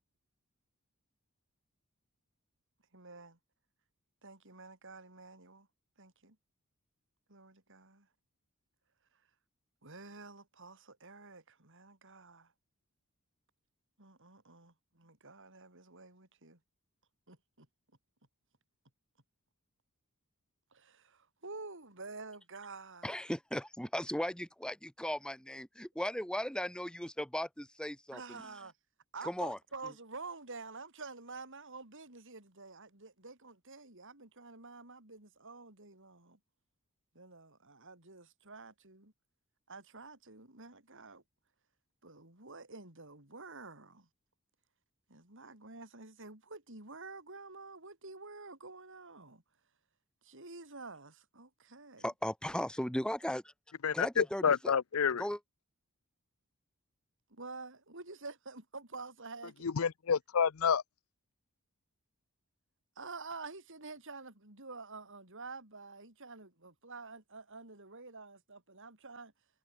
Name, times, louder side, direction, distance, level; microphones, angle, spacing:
voice 1, 2.9-3.4 4.2-5.7 6.0-6.4 7.3-8.1 9.8-12.5 14.0-16.6 17.3-17.7 20.7-23.2 28.1-28.7 29.1-36.4 37.1-39.1 39.7-41.2 42.0-44.1 45.1-49.4 50.2-52.1 57.3-59.7 62.9-69.3, right 3 dB, 60° right, 6.8 m, -49 dB
voice 2, 23.0-28.4 29.2-29.6 52.0-53.4 53.9-54.7 55.2-55.4, equal, 5° left, 1.9 m, -37 dB
voice 3, 53.8-55.2 59.6-60.8, left 6 dB, 65° left, 0.6 m, -29 dB
head